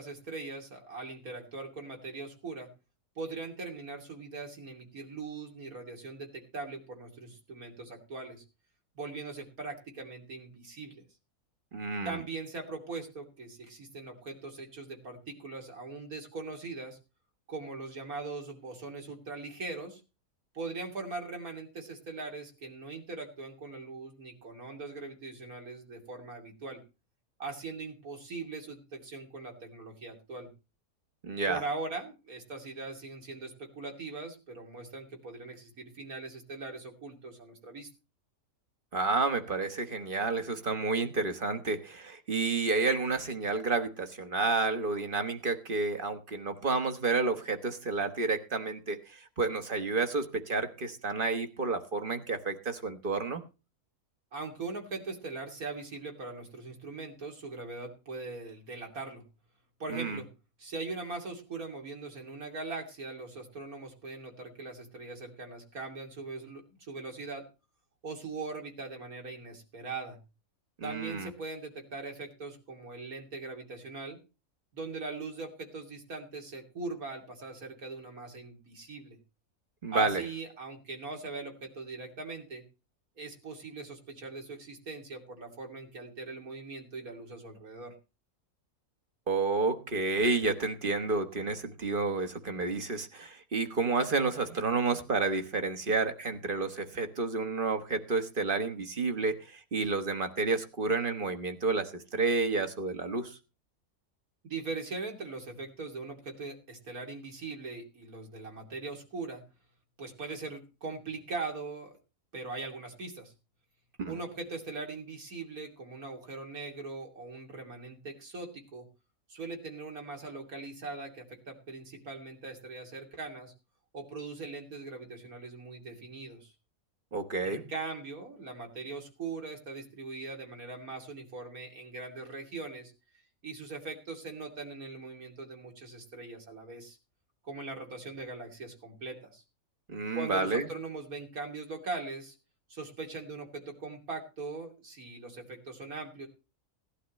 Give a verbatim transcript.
estrellas, al interactuar con materia oscura, podrían terminar su vida sin emitir luz ni radiación detectable por nuestros instrumentos actuales, volviéndose prácticamente invisibles. Mm. También se ha propuesto que si existen objetos hechos de partículas aún desconocidas, como los llamados bosones ultraligeros, podrían formar remanentes estelares que no interactúan con la luz ni con ondas gravitacionales de forma habitual, haciendo imposible su detección con la tecnología actual. Yeah. Por ahora, estas ideas siguen siendo especulativas, pero muestran que podrían existir finales estelares ocultos a nuestra vista. Ah, me parece genial, eso está muy interesante. ¿Y hay alguna señal gravitacional o dinámica que, aunque no podamos ver el objeto estelar directamente, pues nos ayude a sospechar que están ahí por la forma en que afecta su entorno? Aunque un objeto estelar sea visible para nuestros instrumentos, su gravedad puede delatarlo. Por ejemplo, Mm, si hay una masa oscura moviéndose en una galaxia, los astrónomos pueden notar que las estrellas cercanas cambian su, velo- su velocidad o su órbita de manera inesperada. También se mm, pueden detectar efectos como el lente gravitacional, donde la luz de objetos distantes se curva al pasar cerca de una masa invisible. vale. Así, aunque no se ve el objeto directamente, es posible sospechar de su existencia por la forma en que altera el movimiento y la luz a su alrededor. Ok, ya te entiendo, tiene sentido eso que me dices. ¿Y cómo hacen los astrónomos para diferenciar entre los efectos de un objeto estelar invisible y los de materia oscura en el movimiento de las estrellas o de la luz? Diferenciar entre los efectos de un objeto estelar invisible y los de la materia oscura, pues puede ser complicado, pero hay algunas pistas. Un Mm, objeto estelar invisible, como un agujero negro o un remanente exótico, suele tener una masa localizada que afecta principalmente a estrellas cercanas o produce lentes gravitacionales muy definidos. Ok, En cambio, la materia oscura está distribuida de manera más uniforme en grandes regiones y sus efectos se notan en el movimiento de muchas estrellas a la vez, como en la rotación de galaxias completas. mm, Cuando los vale. astrónomos ven cambios locales, sospechan de un objeto compacto si los efectos son amplios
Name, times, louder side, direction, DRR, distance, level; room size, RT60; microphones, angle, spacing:
voice 1, 0.0-2.7 3.2-8.4 8.9-11.0 12.0-17.0 17.5-20.0 20.5-26.8 27.4-30.5 31.4-37.9 54.3-59.2 59.8-60.3 60.6-67.4 68.0-70.2 70.8-74.2 74.7-79.2 79.9-82.6 83.2-87.9 104.4-109.4 110.0-112.0 112.3-113.3 114.0-118.9 119.3-123.5 123.9-126.5 127.4-132.9 133.4-137.0 137.4-139.4 140.1-142.3 142.7-146.3, right 3 dB, 70° right, 2 dB, 3.2 m, -41 dB
voice 2, 11.7-12.2 31.2-31.6 38.9-53.4 59.9-60.2 70.8-71.3 79.8-80.2 89.3-103.4 114.0-114.1 127.1-127.6 139.9-140.7, right 3 dB, 35° right, 7 dB, 1.4 m, -30 dB
17.5 x 11.5 x 3.1 m, 0.31 s
omnidirectional pair, 1.6 m